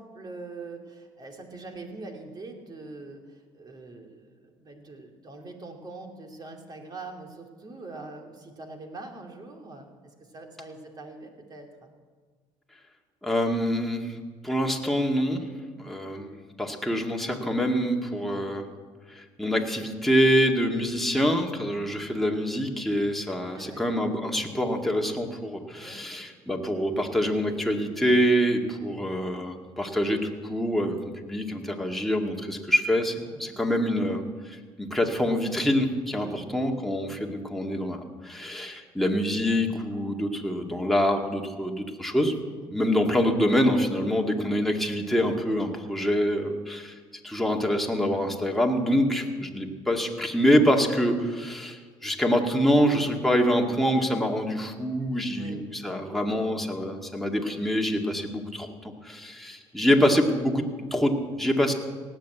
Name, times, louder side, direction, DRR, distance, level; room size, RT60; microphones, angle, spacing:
voice 1, 0.0-9.9 10.2-11.9 23.5-23.9 25.7-26.0 33.3-33.6 36.2-36.4 42.4-42.7 55.3-56.1 59.7-60.1, right 3 dB, 40° right, 3 dB, 2.7 m, -43 dB
voice 2, 13.2-14.2 14.4-15.4 15.8-16.3 16.6-18.7 19.1-42.3 42.7-46.9 47.2-61.7, equal, ahead, 1 dB, 2.1 m, -25 dB
17.5 x 7.6 x 8.3 m, 1.5 s
supercardioid pair, 75°, 11 cm